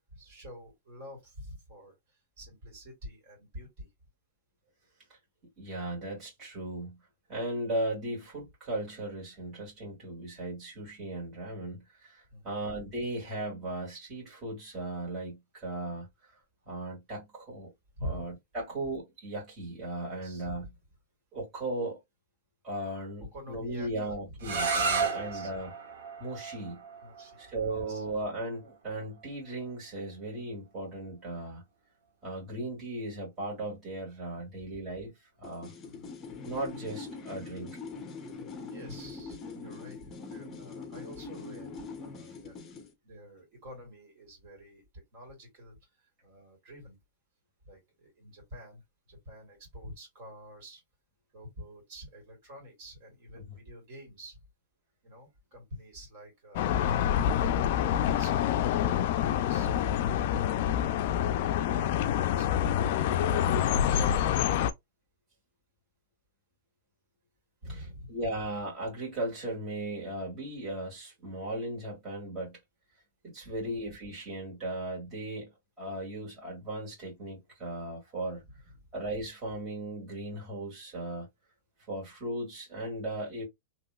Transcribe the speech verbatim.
show love for simplicity and beauty. Yeah, that's true. And uh, the food culture is interesting too. Besides sushi and ramen, Mhm. uh, they have uh, street foods uh, like uh, uh, taco, uh, takoyaki, uh, and Yes. uh, oko uh, Okonomiyaki. nomiyaki, uh, and Yes. uh, mochi. Moshi. Yes. So, uh, and and tea drinks is very important. Uh, uh, green tea is a part of their uh, daily life. Uh, not just a drink. Yes, you're right. And, uh, I also read uh, that their economy is very technological uh, driven. Like in Japan, Japan exports cars, robots, electronics, and even Mhm. video games. You know, companies like uh, Nintendo and Sony are famous for their innovative products and technologies. Yeah, agriculture may uh, be uh, small in Japan, but it's very efficient. Uh, they uh, use advanced technique uh, for rice farming, greenhouse uh, for fruits, and uh,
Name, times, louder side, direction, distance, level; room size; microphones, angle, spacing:
voice 1, 0.1-3.9 12.3-12.6 18.0-18.2 20.0-20.7 23.3-24.7 25.2-25.5 27.0-27.4 27.7-28.0 34.4-34.5 35.8-36.1 38.6-42.5 43.0-44.8 45.1-45.7 46.2-47.0 47.6-48.8 49.1-50.8 51.3-54.4 55.0-60.4 61.4-64.2 67.6-68.1 73.4-73.7 78.7-78.9, equal, 50° right, 2.1 m, -47 dB
voice 2, 5.6-7.0 7.3-16.1 16.7-17.7 18.0-20.7 21.3-22.0 22.6-25.7 26.2-26.8 27.4-31.6 32.2-35.1 35.4-35.7 36.4-37.8 40.4-40.6 53.4-53.6 68.1-72.6 73.2-75.5 75.8-78.4 78.9-81.3 81.9-83.4, right 1 dB, 25° right, 2.1 m, -37 dB
sound 1, 24.4-30.1, right 4 dB, 80° right, 0.9 m, -34 dB
sound 2, 35.4-42.9, left 4 dB, 20° left, 0.7 m, -43 dB
sound 3, 56.6-64.7, left 10 dB, 55° left, 0.3 m, -27 dB
2.9 x 2.9 x 2.3 m
supercardioid pair, 145°, 0 cm